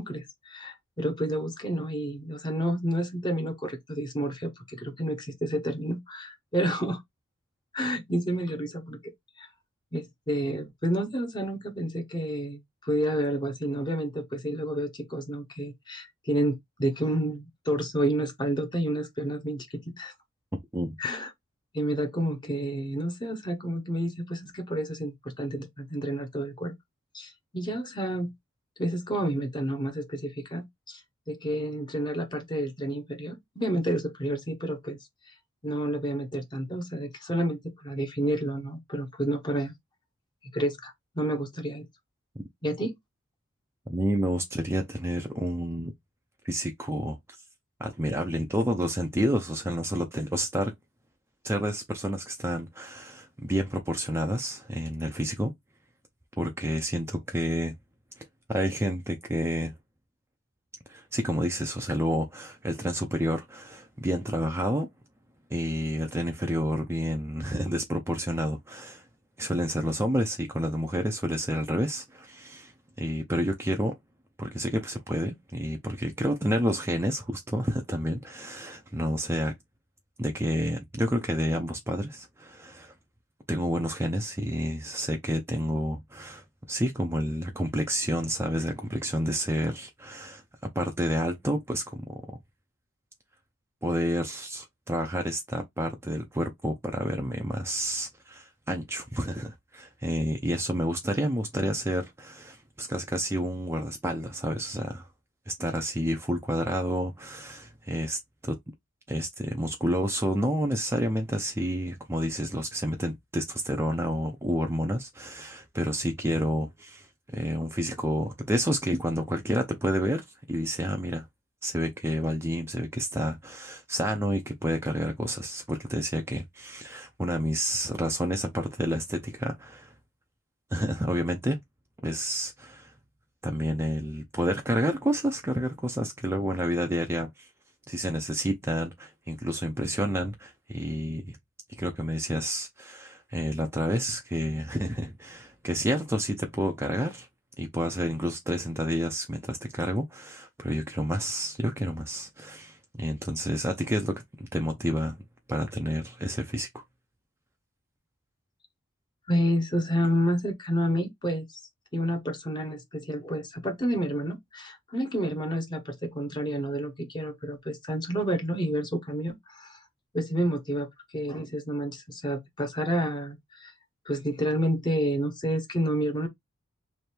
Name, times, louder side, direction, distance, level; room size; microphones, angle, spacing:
voice 1, 0.0-7.0 7.7-9.1 9.4-9.5 9.9-20.1 21.0-21.3 21.7-26.7 27.1-28.3 28.8-31.0 31.3-35.0 35.6-39.7 40.4-41.9 42.6-42.9 159.3-161.5 161.9-169.8 170.1-173.7 174.1-176.3, equal, 20° left, 0.9 m, -30 dB
voice 2, 43.9-45.9 46.4-47.2 47.8-50.7 51.4-55.5 56.4-57.7 58.2-58.3 58.5-59.7 60.9-64.9 65.5-69.0 69.4-74.0 74.4-79.5 80.2-82.9 83.5-90.4 90.7-92.2 93.8-105.1 105.5-108.6 109.1-117.1 117.3-121.3 121.6-129.9 130.7-131.6 132.0-132.9 133.4-137.5 137.9-141.4 141.7-147.3 147.6-155.2 155.5-156.7, equal, 10° right, 0.5 m, -29 dB
3.4 x 2.6 x 4.3 m
head